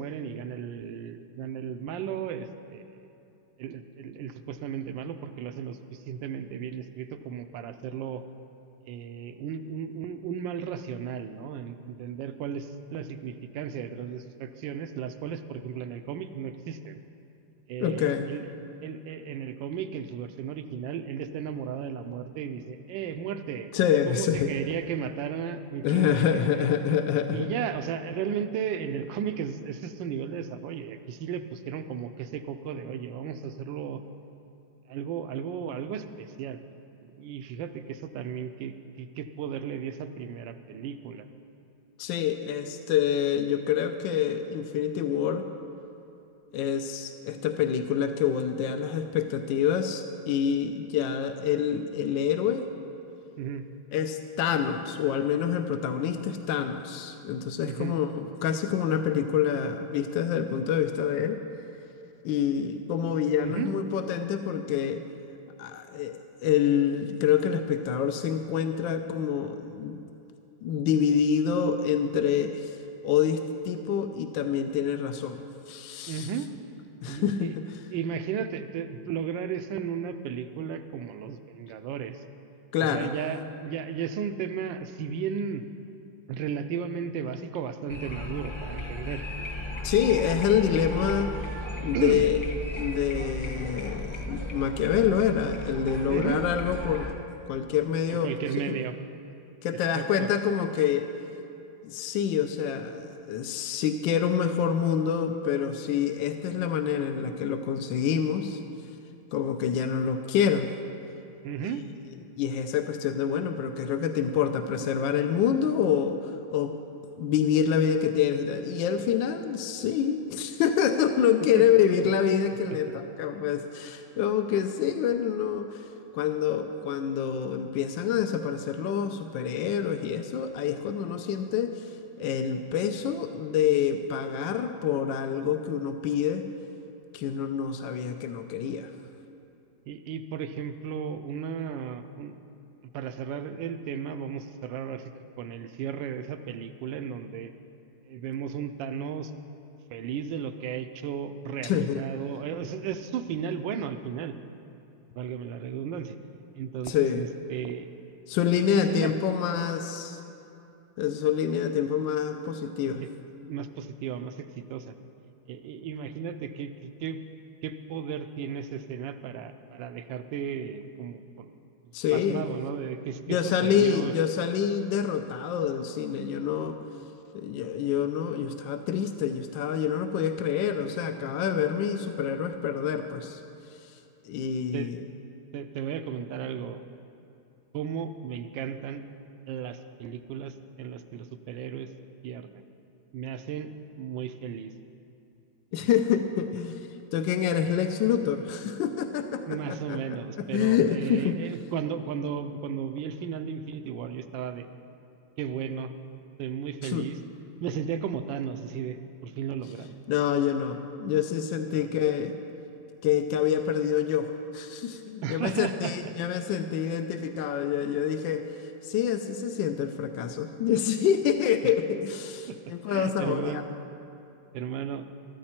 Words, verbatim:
mueren y gana el, gana el malo, este, el, el, el supuestamente malo, porque lo hacen lo suficientemente bien escrito como para hacerlo eh, un, un, un mal racional, ¿no? Entender cuál es la significancia detrás de sus acciones, las cuales, por ejemplo, en el cómic no existen. Eh, okay. él, él, en el cómic, en su versión original, él está enamorado de la muerte y dice, ¡eh, muerte! Sí, ¿Cómo sí. que quería que matara? Y ya, o sea, realmente en el cómic es, es este nivel de desarrollo. Y aquí sí le pusieron como que ese coco de, oye, vamos a hacerlo algo, algo, algo especial. Y fíjate que eso también, qué, qué poder le dio esa primera película. Sí, este, yo creo que Infinity War es esta película que voltea las expectativas y ya el, el héroe uh-huh. es Thanos, o al menos el protagonista es Thanos. Entonces es como casi como una película vista desde el punto de vista de él, y como villano uh-huh. es muy potente porque el, creo que el espectador se encuentra como dividido entre odio este tipo y también tiene razón. Uh-huh. Imagínate te, lograr eso en una película como Los Vengadores. Claro. O sea, ya, ya, ya es un tema, si bien relativamente básico, bastante maduro para entender. Sí, es el dilema de, de Maquiavelo, era el de lograr uh-huh. algo por cualquier medio. Cualquier sí, medio. Que te das cuenta como que sí, o sea, si quiero un mejor mundo, pero si esta es la manera en la que lo conseguimos, como que ya no lo quiero. Uh-huh. Y es esa cuestión de, bueno, pero ¿qué es lo que te importa? ¿Preservar el mundo o, o vivir la vida que tienes? Y al final, sí, uno quiere vivir la vida que le toca, pues, como que sí, bueno, no. Cuando, cuando empiezan a desaparecer los superhéroes y eso, ahí es cuando uno siente el peso de pagar por algo que uno pide que uno no sabía que no quería. Y, y por ejemplo, una un, para cerrar el tema, vamos a cerrar así con el cierre de esa película en donde vemos un Thanos feliz de lo que ha hecho, realizado. es, es su final bueno al final, válgame la redundancia. Entonces, sí. este, su línea de tiempo más su línea de tiempo más positiva. Más positiva, más exitosa. Eh, imagínate qué, qué, qué poder tiene esa escena para, para dejarte como sí. pasmado, ¿no? De que, que yo salí, yo salí derrotado del cine. Yo no, yo, yo no, yo estaba triste, yo estaba, yo no lo podía creer. O sea, acaba de ver mis superhéroes perder, pues. Y te, te, te voy a comentar algo. Cómo me encantan las películas en las que los superhéroes pierden. Me hacen muy feliz. ¿Tú quién eres? ¿Lex Luthor? Más o menos, pero eh, cuando, cuando, cuando vi el final de Infinity War yo estaba de qué bueno, estoy muy feliz. Me sentía como Thanos, así de por fin lo lograron. No, yo no. Yo sí sentí que, que, que había perdido yo. Yo me sentí, yo me sentí identificado. Yo, yo dije sí, así se siente el fracaso. Sí. No puedo saborear. Hermano,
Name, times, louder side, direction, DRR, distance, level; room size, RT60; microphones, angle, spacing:
voice 1, 0.0-3.1 3.6-8.2 8.9-17.0 17.7-18.5 18.8-23.7 24.1-26.7 27.3-34.0 34.9-36.6 37.0-41.3 53.4-53.6 57.7-57.9 63.4-63.8 76.1-76.5 77.1-77.5 77.9-82.2 82.8-85.6 86.3-89.2 91.9-92.3 96.1-96.4 98.1-98.9 99.9-100.3 111.4-111.9 121.5-121.7 122.0-122.1 139.9-142.4 142.9-145.1 145.4-147.5 148.1-149.3 149.9-154.4 155.2-156.2 156.5-157.9 158.5-159.1 163.0-163.1 163.5-164.9 165.5-167.2 167.6-171.5 172.1-174.1 184.7-184.9 185.5-186.8 187.7-189.0 189.5-191.9 192.2-192.6 193.1-193.7 194.0-194.7 199.5-204.7 205.4-205.9 206.4-207.2 207.6-210.0 211.7-211.9 215.2-216.0 221.6-221.7 222.5-222.6 222.9-223.7 224.5-225.1, right 7 dB, 80° right, 9 dB, 1.3 m, -34 dB
voice 2, 17.8-18.3 23.7-24.5 25.8-27.5 42.0-45.4 46.5-52.7 53.9-61.4 62.2-65.0 65.6-70.0 70.6-72.8 73.0-76.3 77.0-77.6 82.7-83.1 89.8-91.4 91.8-92.4 92.7-97.1 97.5-98.3 98.7-98.8 99.6-101.1 101.8-108.6 109.3-110.7 112.4-116.7 117.2-125.8 126.1-131.8 132.2-136.4 137.1-138.9 151.6-151.9 156.9-157.2 158.3-160.2 161.0-163.0 171.9-172.5 173.3-176.7 177.3-183.4 184.2-185.0 195.7-196.8 197.1-200.2 200.5-201.4 206.8-207.1 210.1-212.3 213.0-218.5 218.8-223.6, left 8 dB, 75° left, 7 dB, 1.3 m, -27 dB
sound 1, 87.9-97.1, left 1 dB, 25° left, 0.7 m, -35 dB
14.0 x 13.0 x 4.4 m, 2.7 s
omnidirectional pair, 2.1 m